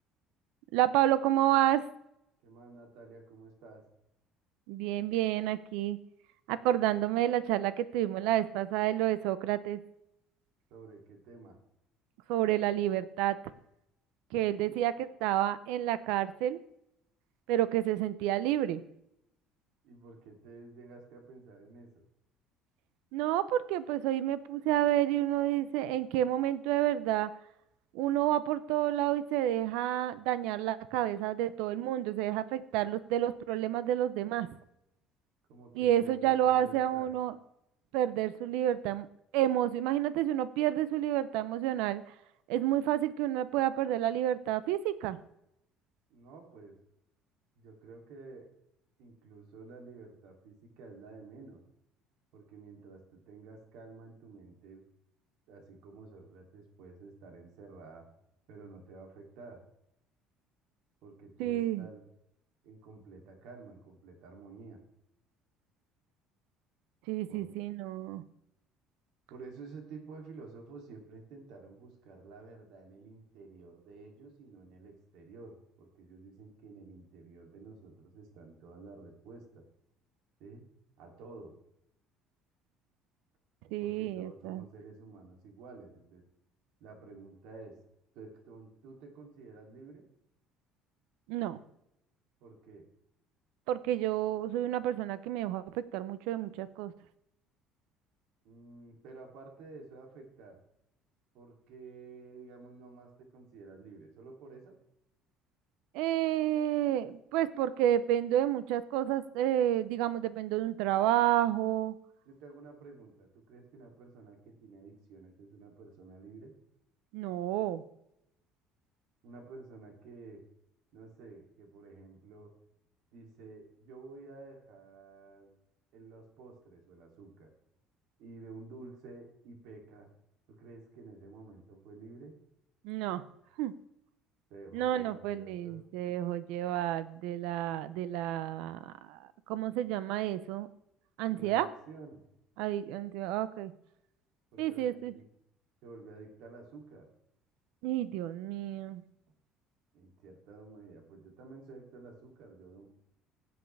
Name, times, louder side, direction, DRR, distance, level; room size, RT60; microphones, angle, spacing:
voice 1, 0.7-1.8 4.7-6.0 6.5-9.8 12.3-13.4 14.3-14.9 15.2-16.6 17.5-18.8 23.1-27.3 27.9-34.5 35.7-37.3 37.9-39.1 39.3-42.0 42.5-45.2 61.4-61.9 67.1-68.2 83.7-84.6 91.3-91.6 93.7-96.9 105.9-111.9 117.1-117.8 132.8-133.2 133.6-133.7 134.7-139.2 139.5-140.7 141.2-141.7 142.6-143.7 144.6-145.1 147.8-149.0, right 13 dB, 85° right, 15 dB, 0.6 m, -30 dB
voice 2, 2.4-3.8 10.7-11.6 14.6-14.8 19.8-22.0 35.5-37.1 46.1-46.8 47.6-48.5 49.0-51.6 52.3-54.8 55.5-58.1 58.5-59.6 61.0-62.1 62.6-64.8 67.3-67.6 69.3-79.6 80.4-80.6 81.0-81.5 83.8-86.2 86.8-87.7 88.1-90.0 92.4-92.9 98.4-100.6 101.3-104.7 112.2-116.5 119.2-120.4 120.9-122.5 123.1-125.5 125.9-127.5 128.2-130.1 130.5-132.3 134.5-135.8 141.3-142.2 144.5-145.3 145.8-147.1 149.9-152.9, right 3 dB, 70° right, 2 dB, 2.8 m, -51 dB
17.0 x 7.8 x 3.4 m, 0.80 s
cardioid pair, 165°, 0 cm